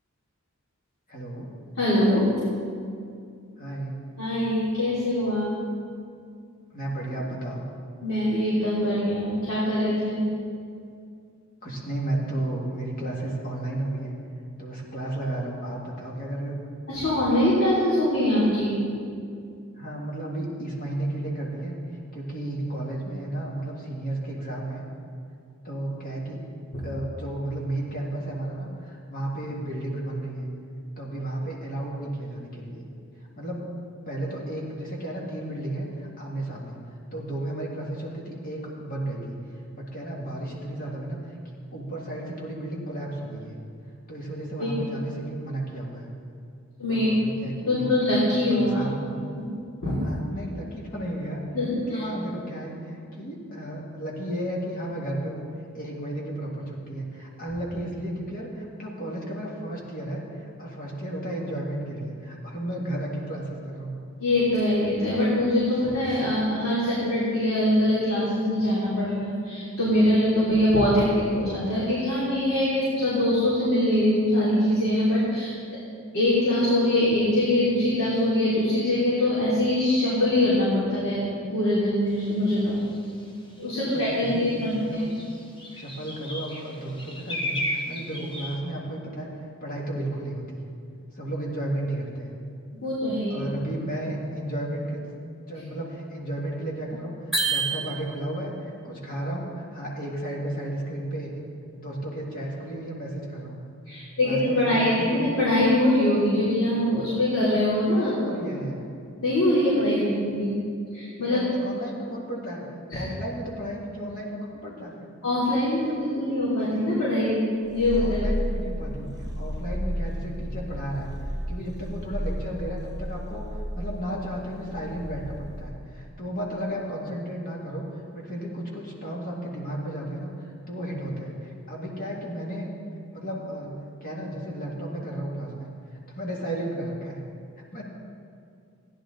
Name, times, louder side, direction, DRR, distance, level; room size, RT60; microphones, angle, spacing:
voice 1, 1.1-1.5 3.6-3.9 6.7-7.6 11.6-14.1 14.6-16.6 19.8-21.7 22.1-24.8 25.6-26.4 26.8-30.5 31.0-32.8 33.4-33.8 34.1-36.8 37.1-39.4 39.7-41.3 41.7-43.6 44.1-46.1 46.9-47.9 48.5-49.1 50.0-51.4 51.9-55.4 55.7-64.0 83.7-85.1 85.7-89.3 89.6-90.6 91.1-92.3 93.3-95.0 95.5-101.3 101.8-103.6 104.0-105.2 108.0-108.8 111.3-112.6 112.9-115.1 118.0-121.1 121.5-127.9 128.1-130.3 130.7-132.7 133.1-133.7 134.0-137.2 137.7-137.8, right 1 dB, 45° left, -3 dB, 2.1 m, -33 dB
voice 2, 1.8-2.3 4.2-5.5 8.0-10.2 16.9-18.8 26.7-26.8 44.6-44.7 46.8-47.2 47.7-48.9 49.8-49.9 51.5-52.0 64.2-75.6 76.1-81.2 81.5-82.8 83.6-85.0 92.8-93.5 103.9-108.4 109.2-110.6 110.9-111.4 112.9-113.0 115.2-117.4 117.7-118.3, left 1 dB, 70° left, -10 dB, 3.2 m, -23 dB
sound 1, 82.1-82.2 82.8-83.1 84.0-84.1 84.4-88.6, equal, 25° left, 1.2 m, -34 dB
sound 2, 97.3-98.5, right 4 dB, ahead, 1.5 m, -27 dB
Purr, 117.6-125.7, equal, 20° right, 1.3 m, -32 dB
14.5 x 10.5 x 3.9 m, 2.3 s
head